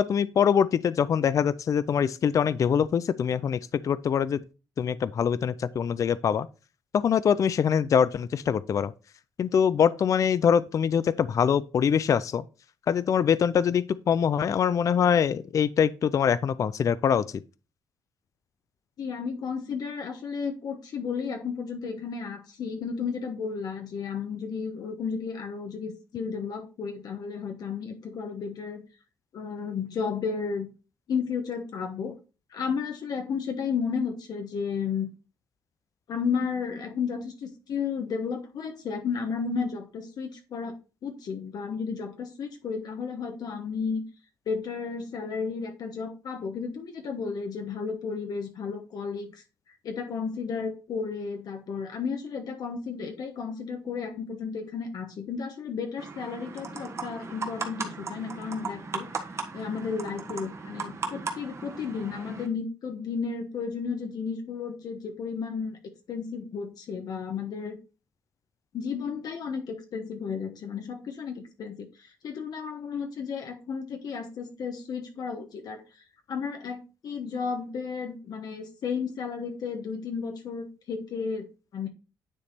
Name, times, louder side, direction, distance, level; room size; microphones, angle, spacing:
voice 1, 0.0-4.4 4.8-6.5 6.9-8.9 9.4-12.4 12.9-17.2, left 7 dB, 45° left, 0.4 m, -24 dB
voice 2, 19.0-28.8 29.3-30.7 31.1-32.2 32.5-35.1 36.1-44.0 44.5-49.4 49.8-59.1 59.5-65.8 66.1-67.8 68.7-75.8 76.3-81.5 81.7-81.9, left 5 dB, 60° left, 1.1 m, -33 dB
sound 1, 56.0-62.5, right 4 dB, 40° right, 1.4 m, -37 dB
9.8 x 3.3 x 4.1 m
cardioid pair, 90°, 8 cm